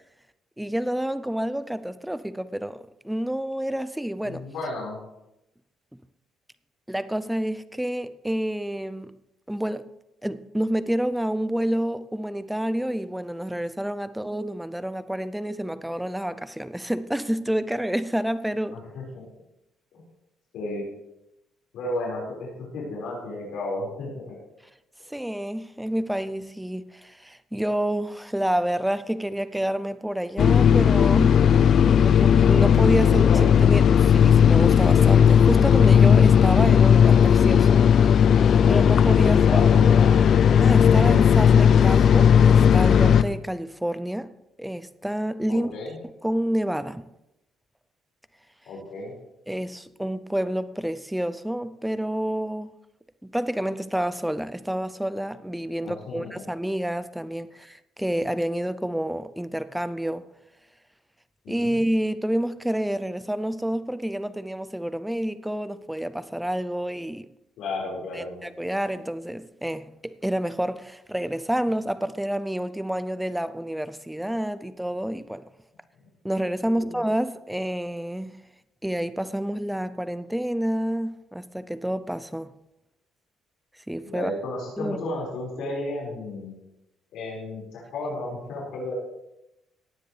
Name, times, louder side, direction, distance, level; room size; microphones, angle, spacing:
voice 1, 0.6-4.4 6.9-9.1 9.5-9.8 10.2-18.8 25.1-31.4 32.0-33.2 33.6-37.7 38.7-39.4 40.6-44.3 44.6-45.7 46.2-47.0 49.5-52.7 53.2-60.2 61.5-67.3 68.1-75.4 76.2-78.4 78.8-82.5 83.9-84.3 84.8-85.0, right 1 dB, 5° right, 0.5 m, -28 dB
voice 2, 4.2-5.0 18.7-19.2 19.9-20.0 20.5-20.9 21.7-24.4 33.0-33.4 39.2-40.2 45.5-46.0 48.6-49.1 55.8-56.4 61.4-61.8 67.6-68.4 76.7-77.0 84.1-86.5 87.1-88.9, left 2 dB, 75° left, 4.9 m, -33 dB
sound 1, 30.4-43.2, left 8 dB, 50° left, 0.4 m, -16 dB
17.5 x 9.3 x 3.3 m
cardioid pair, 135°, 0 cm